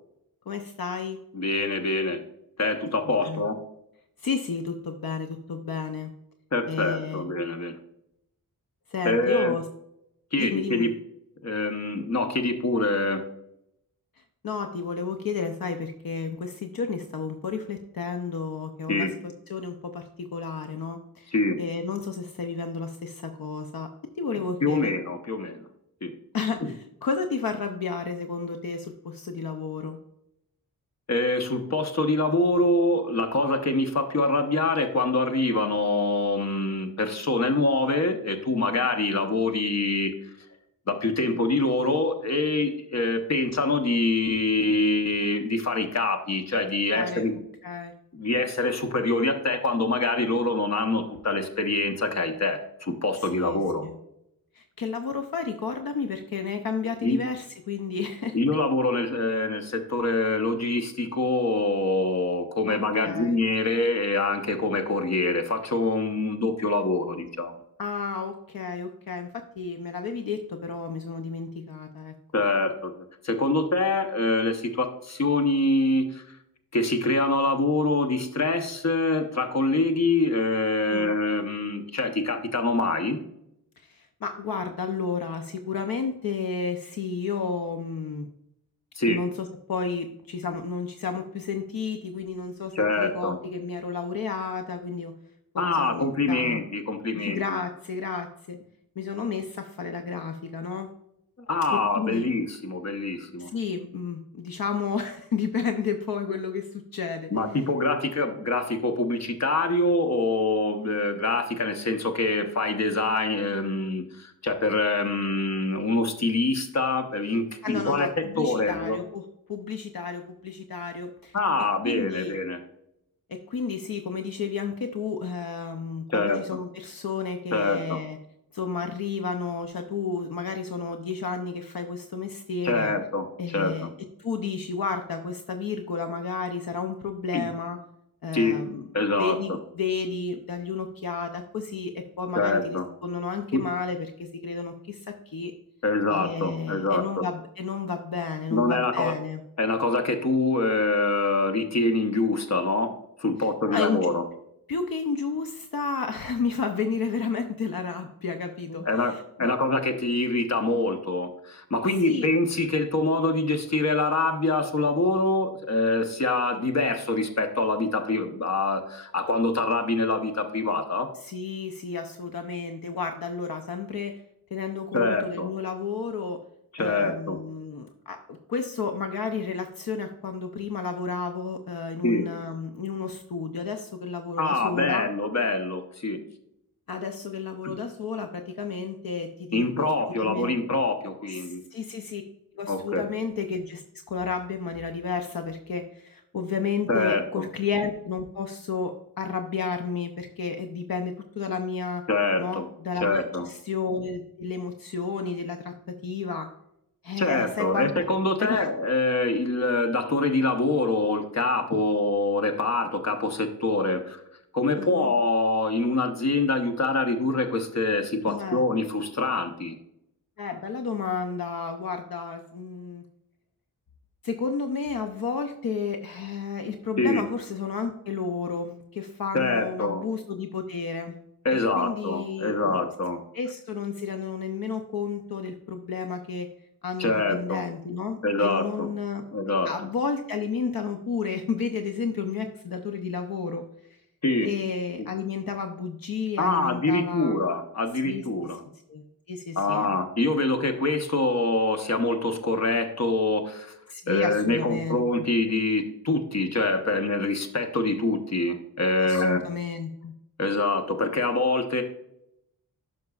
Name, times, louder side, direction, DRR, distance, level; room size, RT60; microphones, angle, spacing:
voice 1, 0.5-1.2 3.0-3.5 4.2-6.1 6.7-7.3 8.9-9.6 10.4-10.9 14.4-19.1 19.5-23.9 24.2-24.9 26.3-30.0 41.2-41.4 46.9-47.2 47.6-47.9 53.3-53.9 54.6-58.3 62.7-63.4 67.8-72.1 80.9-81.1 83.8-88.3 89.1-95.1 95.5-96.6 97.1-98.6 99.0-100.9 101.7-102.3 103.4-107.3 117.6-119.2 119.5-121.4 121.8-122.3 123.3-128.2 128.5-133.0 133.4-133.9 134.2-137.8 138.2-138.8 139.2-145.5 146.1-149.4 153.7-154.0 154.7-159.5 162.0-162.3 171.2-174.2 174.5-176.4 176.8-185.1 186.9-190.5 191.3-192.2 192.5-202.0 202.4-206.5 207.0-207.9 208.4-208.7 214.8-215.1 218.3-218.6 220.4-223.0 224.2-231.1 231.5-232.8 233.3-236.5 236.8-239.2 239.6-243.6 244.4-247.4 248.0-248.5 248.9-249.9 253.9-255.3 259.0-260.1, left 5 dB, 75° left, 6 dB, 0.6 m, -32 dB
voice 2, 1.3-2.2 2.6-3.6 6.5-7.8 9.0-9.5 10.3-10.9 11.4-13.2 18.9-19.1 21.3-21.6 24.6-25.6 26.0-26.1 26.6-26.7 31.1-40.1 40.9-47.3 48.1-53.8 57.0-57.2 58.3-67.5 72.3-72.9 73.2-76.2 76.7-83.2 89.0-89.2 92.7-93.4 95.6-97.4 101.5-103.5 107.3-119.0 121.3-122.6 126.1-126.4 127.5-128.0 132.6-133.3 133.5-133.9 137.3-137.5 138.3-138.6 138.9-139.6 142.3-142.8 143.5-143.6 145.8-147.3 148.5-149.1 149.6-152.9 153.2-154.2 158.7-159.1 159.4-171.1 174.9-175.5 176.7-177.4 182.0-182.3 184.4-186.2 187.6-187.8 189.5-191.6 192.7-193.0 196.9-197.5 202.1-202.7 203.0-203.5 207.2-214.2 214.5-219.7 227.0-227.2 229.3-230.0 231.4-233.2 237.0-237.6 238.2-238.9 239.3-239.7 244.2-244.5 245.0-245.1 246.4-248.6 249.6-253.7 254.1-259.4 260.4-261.8, left 2 dB, 45° left, 6 dB, 1.0 m, -25 dB
12.0 x 5.4 x 2.4 m, 0.78 s
wide cardioid pair, 120°, 36 cm